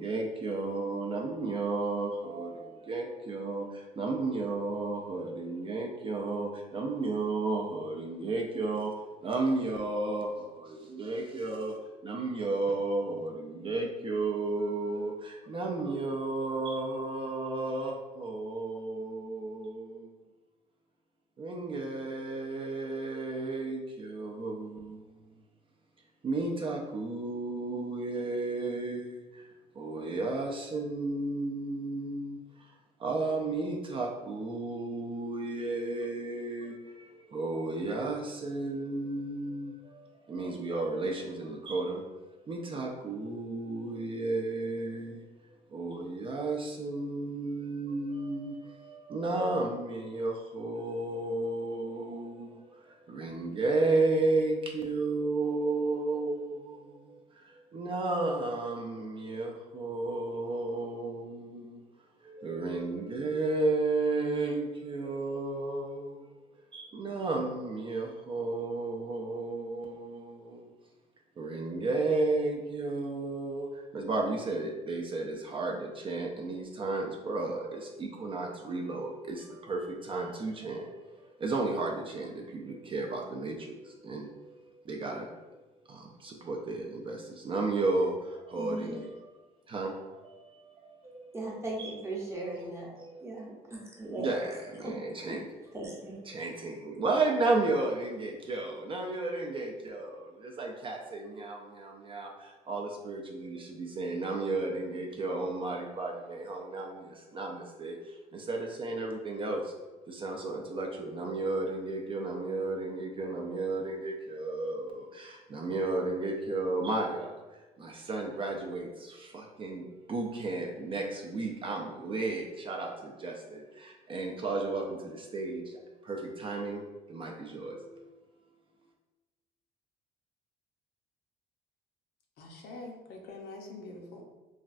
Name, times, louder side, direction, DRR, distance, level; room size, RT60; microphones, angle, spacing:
voice 1, 0.0-11.8 12.0-20.1 21.4-25.2 26.2-29.5 29.7-32.7 33.0-42.0 42.3-45.3 45.7-61.8 62.2-66.4 66.7-70.7 71.4-85.3 85.9-89.3 89.7-91.9 92.4-92.6 93.0-93.5 94.2-95.4 96.3-128.1, right 2 dB, 30° right, 0 dB, 0.3 m, -33 dB
voice 2, 88.6-89.0 91.3-94.4 94.8-94.9 95.3-95.4 95.7-96.2, right 2 dB, 15° right, -3 dB, 0.7 m, -38 dB
voice 3, 132.4-134.2, left 2 dB, 70° left, 1 dB, 0.6 m, -44 dB
3.1 x 2.2 x 2.4 m, 1.2 s
cardioid pair, 110°, 17 cm